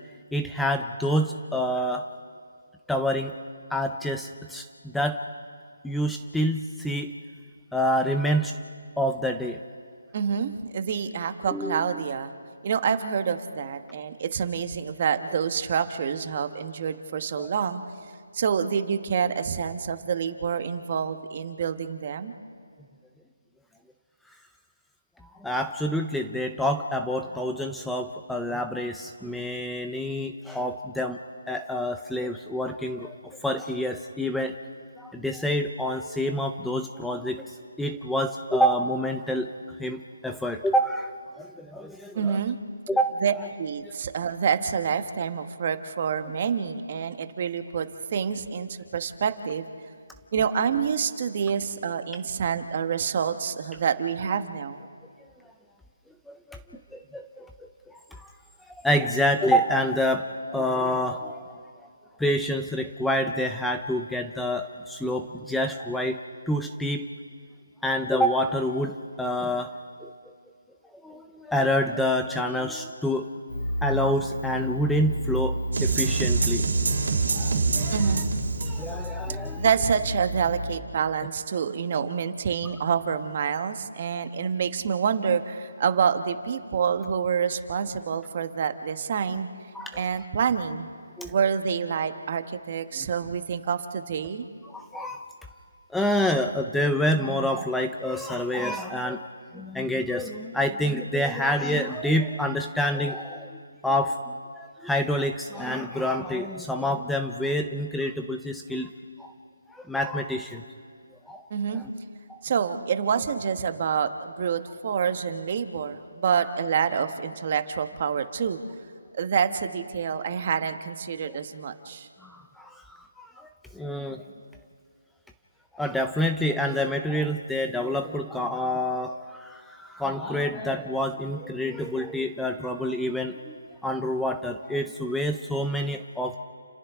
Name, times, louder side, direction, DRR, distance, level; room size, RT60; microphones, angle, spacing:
voice 1, 0.3-2.1 2.9-3.4 3.7-4.7 4.9-5.2 5.8-7.1 7.7-8.5 9.0-9.6 11.5-12.0 17.4-17.5 25.2-31.2 31.5-34.5 35.0-39.5 39.8-41.1 41.4-42.4 42.9-43.1 56.3-56.6 56.9-58.3 58.7-61.5 62.2-66.2 66.5-67.1 67.8-69.7 70.0-70.1 71.0-73.3 73.8-77.0 77.3-78.2 78.6-79.6 89.7-89.9 91.2-91.3 93.0-93.1 94.6-95.2 95.9-99.3 99.5-103.5 103.8-104.2 104.5-108.9 109.2-109.3 109.7-110.6 111.3-111.4 111.7-111.9 112.3-112.4 122.2-124.3 125.7-133.5 133.8-136.4, equal, ahead, 5 dB, 0.5 m, -27 dB
voice 2, 10.1-12.3 12.6-17.8 18.3-22.3 42.1-42.6 43.2-49.6 50.3-54.8 77.9-78.2 79.6-89.5 89.9-90.9 91.3-94.5 111.5-111.8 112.4-118.6 119.1-122.1, right 7 dB, 40° right, 9 dB, 1.2 m, -27 dB
sound 1, 73.5-80.7, equal, 90° left, 7.3 m, -31 dB
sound 2, 75.7-79.1, right 4 dB, 60° right, 3.8 m, -26 dB
29.5 x 29.5 x 3.7 m, 2.1 s
hypercardioid pair, 160°, 0 cm